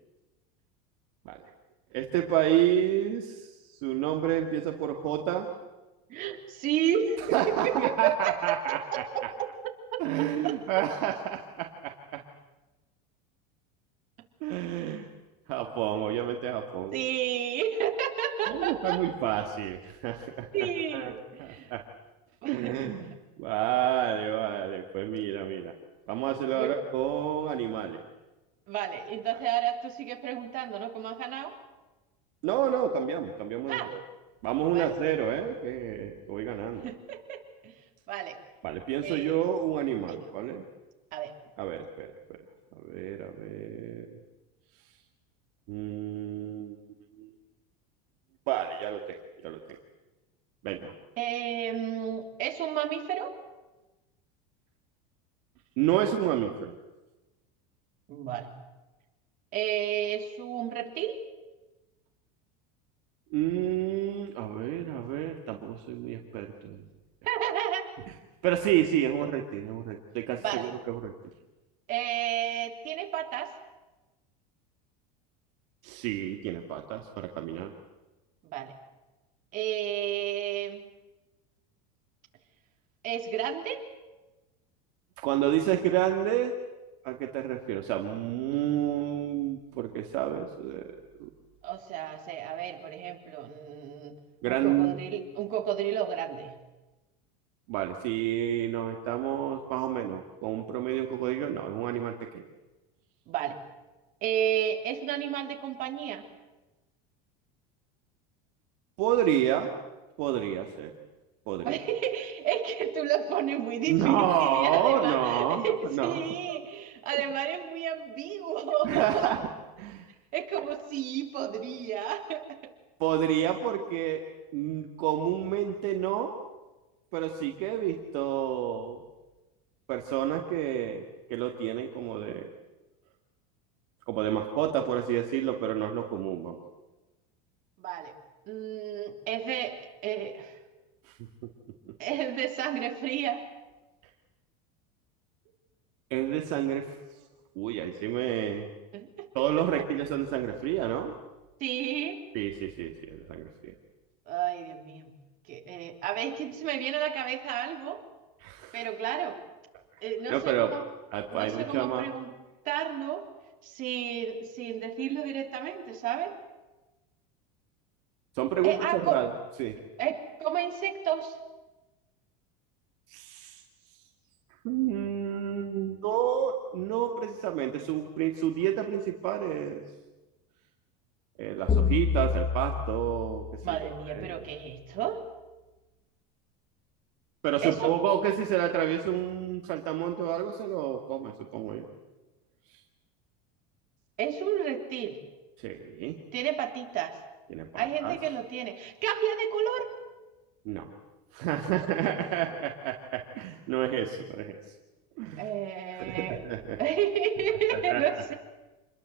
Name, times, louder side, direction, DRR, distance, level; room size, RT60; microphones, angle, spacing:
voice 1, 1.9-5.5 7.2-9.3 10.0-12.2 14.4-15.1 15.5-16.9 18.5-21.1 21.4-21.8 22.5-23.1 23.4-25.7 26.1-28.0 32.4-34.0 34.4-36.8 38.6-40.6 41.6-42.4 42.7-44.1 45.7-46.8 47.2-47.3 48.5-49.2 49.4-49.8 50.6-50.9 55.8-56.7 63.3-66.8 68.4-71.1 75.8-77.7 85.2-86.5 87.0-90.8 91.2-91.3 94.4-95.0 97.7-102.4 109.0-109.7 110.2-110.9 111.5-111.8 113.9-115.7 115.9-116.2 116.5-116.6 117.1-117.2 118.8-119.5 119.8-120.1 123.0-124.2 124.5-126.4 127.1-129.0 129.9-131.0 131.3-132.5 134.1-136.6 141.0-141.2 146.1-146.9 147.6-148.7 149.3-151.2 152.3-153.7 158.4-158.8 160.3-160.7 161.1-162.1 168.3-169.3 169.6-169.8 173.1-173.6 174.6-179.8 181.4-184.4 187.4-191.9 195.6-196.2 197.5-198.2 200.7-200.9 201.3-204.6 205.2-205.5 206.0-206.8 207.7-208.0, right 12 dB, 60° right, 3 dB, 2.3 m, -29 dB
voice 2, 6.1-9.3 9.9-10.9 14.2-14.3 16.9-19.1 20.5-21.7 22.4-22.8 26.5-26.7 28.7-31.6 33.7-33.9 34.7-34.9 36.8-37.8 38.1-38.4 39.0-39.4 40.1-40.2 41.1-41.4 51.2-53.3 58.1-58.5 59.5-61.2 67.3-67.9 70.4-70.7 71.9-73.5 78.4-78.7 79.5-80.8 83.0-83.8 91.6-94.2 94.5-96.6 103.3-103.6 104.2-106.3 111.6-119.3 120.3-122.7 137.8-138.1 138.5-140.6 142.0-143.5 148.9-149.3 151.6-152.2 154.3-155.1 155.5-158.0 158.7-159.4 160.0-160.8 161.3-162.3 162.7-163.3 163.6-166.3 168.6-169.2 170.0-171.4 183.6-185.2 187.6-187.9 194.2-195.2 196.3-197.2 197.8-199.9 201.7-201.9 205.4-206.4 206.8-208.3, right 11 dB, 40° right, 3 dB, 3.3 m, -31 dB
sound 1, 181.7-184.2, left 6 dB, 20° left, 1.1 m, -28 dB
27.0 x 21.0 x 7.9 m, 1.1 s
supercardioid pair, 150°, 20 cm